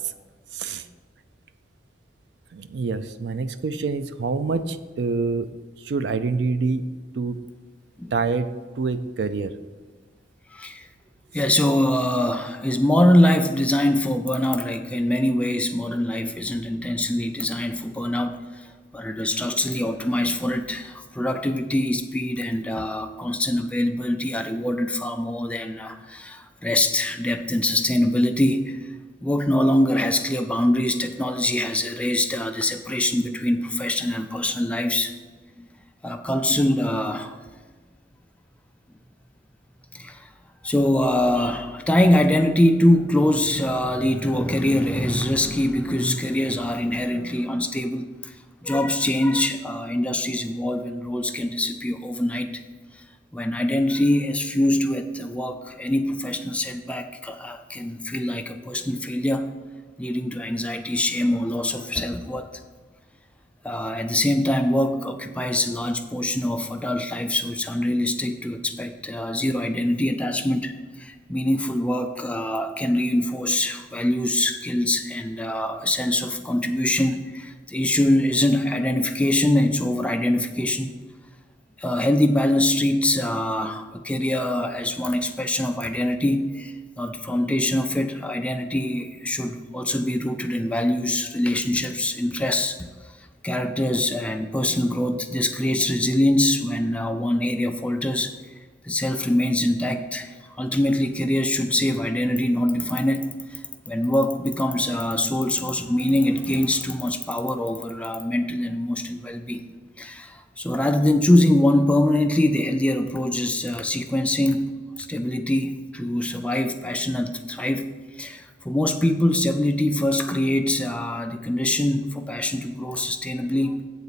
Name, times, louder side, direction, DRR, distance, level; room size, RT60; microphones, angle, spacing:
voice 1, 0.5-0.9 2.5-7.4 8.1-9.5, right 4 dB, 70° right, 12 dB, 0.4 m, -26 dB
voice 2, 10.5-10.9 11.3-28.8 29.2-35.1 35.6-35.7 36.0-37.4 39.9-40.3 40.6-48.4 48.6-52.6 53.3-59.6 60.0-62.5 63.6-80.9 81.8-92.9 93.4-98.4 98.8-109.6 110.0-123.9, left 1 dB, 5° left, 6 dB, 0.4 m, -23 dB
8.1 x 4.0 x 6.8 m, 1.4 s
head